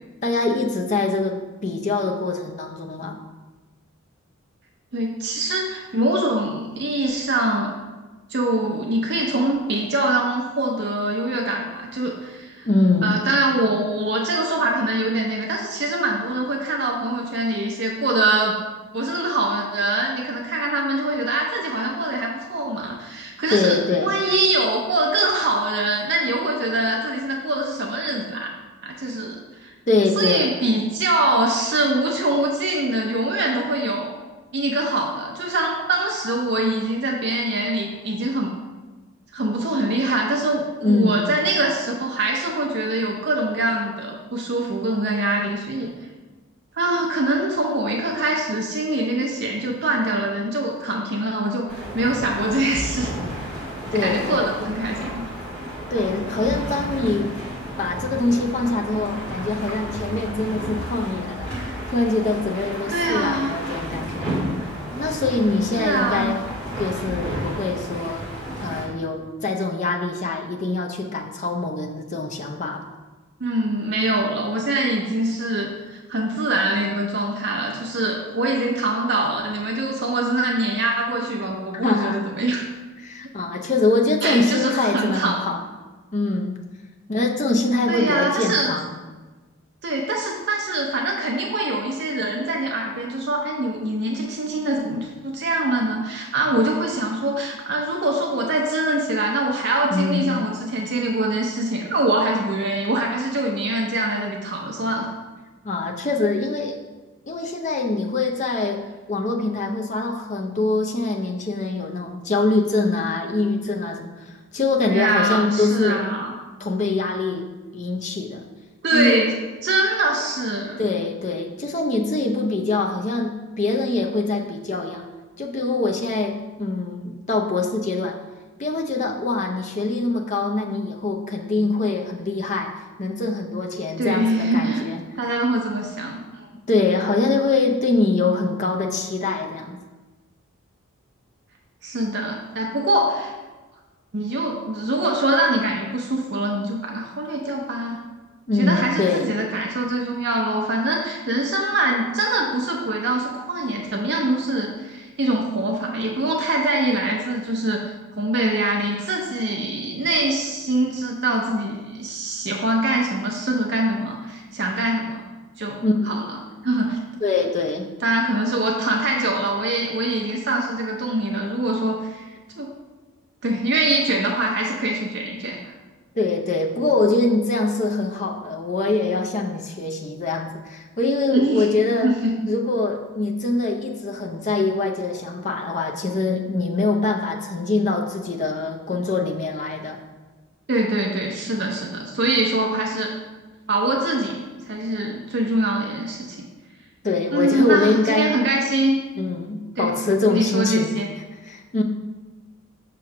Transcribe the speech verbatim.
大家一直在这个比较的过程当中嘛。对，其实某种意义上，就你可以从比较当中获得优越感吧。就呃，当嗯然我我这个说法可能有点那个，但是其实蛮多人会看到朋友圈里一些过得不是那么好的人，你可能看看他们就会觉得啊，自己好像过得还不错嘛。可是万对对。一有过得更好的人，那你又会觉得自己现在过的是什么日子啊？啊，就是，对所以对。比较是无穷无尽的，永远都会有比你更好的。就像当时我已经在别人眼里已经很很不错、很厉害，但是我在那嗯。个时候还是会觉得有各种各样的不舒服、各种各样的压力，所以啊，可能从某一刻开始，心里那根弦就断掉了，人就躺平了，我就没有想过这件事，就感觉过得对都不很开心。对，好像当你把这个东西放下之后，感觉好像前面真的是泡面了，突然觉得整个人都对释然了啊，这种感觉。那所以你现在对应该啊。就是不会说，呃，有在这种压力下一定要去赶超某人的这种想法了。嗯，没有了，我现在已经是很自然的一个状态了，就是我已经躺倒了，你们就从我身上碾压过去吧，我不会觉得怎么样，啊，确实，我觉得这种就是心态真的很很躺。好。嗯，我觉得这种心态会对呀，但比较健是康。对，但是但是，反正肯定会有一些人在你耳边就说，哎，你你年纪轻轻的怎么就这样了呢？啊，我就会想说，啊，如果说我再支棱起来，那我还要经历像我之前经历过那些事情，那我还是不愿意，我还是就宁愿这样在这里躺着算了。啊，确实，因为因为现在你会在网络平台会刷到很多现在年轻人有那种焦虑症啊、抑郁症啊什么，其实我感觉好对呀，像都是是啊，同辈压力引起的。因为对，真的是，对对，就算你自己不比较，好像别人也会在比较一样。就比如我现在，嗯，到博士阶段，别人会觉得哇，你学历那么高，那你以后肯定会很厉害，能挣很多钱，这样子的感对，觉。大家都会这么想。对，好像就会对你有很高的期待这样子。是的，哎，不过你就如果说让你感觉不舒服了，你就把它忽略掉吧。觉得还嗯，是自己的对。感受最重要咯。反正人生嘛，真的不是轨道，是旷野，怎么样都是一种活法，也不用太在意来自就是同辈的压力，自己内心知道自己喜欢干什么，适合干什么，想干什么就好嗯，了。对对。当然，可能是我躺太久了，我也我也已经丧失这个动力了。如果说就对愿意卷的话，还是可以去卷一卷的。对对，不过我觉得你这样是很好的，我也要向你学习这样子。我因为我觉得，如果你真的一直很在意外界的想法的话，其实你没有办法沉浸到自己的工作里面来的。对对对，是的，是的。所以说，还是把握自己才是最重要的一件事情。对，我觉嗯，得我们应那今天很开该，心，嗯，保持对，这种跟你说这心情。些。嗯。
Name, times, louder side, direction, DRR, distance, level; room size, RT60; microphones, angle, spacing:
voice 1, 0.2-3.2 12.6-13.2 23.5-24.1 29.9-30.5 40.8-41.3 53.9-54.4 55.9-57.3 57.8-64.3 65.0-66.4 66.8-68.3 68.6-72.8 81.8-82.2 83.0-85.6 86.1-86.6 87.1-88.9 99.9-100.5 105.6-106.8 107.3-108.8 109.1-116.0 116.6-117.5 117.7-118.5 118.9-119.2 120.8-125.1 125.4-128.2 128.6-132.7 133.0-135.0 136.7-139.8 148.5-149.4 165.8-166.3 167.2-167.9 176.1-182.2 182.5-190.0 197.0-198.4 199.2-200.9 201.5-201.8, left 3 dB, 35° left, 1 dB, 0.5 m, -23 dB
voice 2, 4.9-7.7 8.3-12.7 13.0-18.6 18.9-28.5 28.8-29.7 30.2-34.1 34.5-38.5 39.3-45.9 46.7-53.3 53.9-55.2 62.9-63.6 65.8-66.4 73.4-82.7 84.2-85.4 87.9-88.7 89.8-105.1 114.8-116.3 118.8-120.8 134.0-134.8 135.2-136.5 141.8-143.3 144.1-148.0 148.6-157.8 158.2-165.2 165.6-165.8 166.1-166.2 166.6-167.0 168.0-172.2 172.6-172.7 173.4-175.7 181.3-181.7 182.0-182.3 190.7-193.1 193.7-196.4 197.3-199.0 199.8-199.9 200.3-201.1, right 2 dB, 55° right, 0 dB, 0.6 m, -23 dB
Seawaves On Rocks Kimolos Ellinika, 51.7-68.8, equal, 5° left, 1.9 m, -32 dB
6.2 x 3.0 x 5.7 m, 1.2 s
head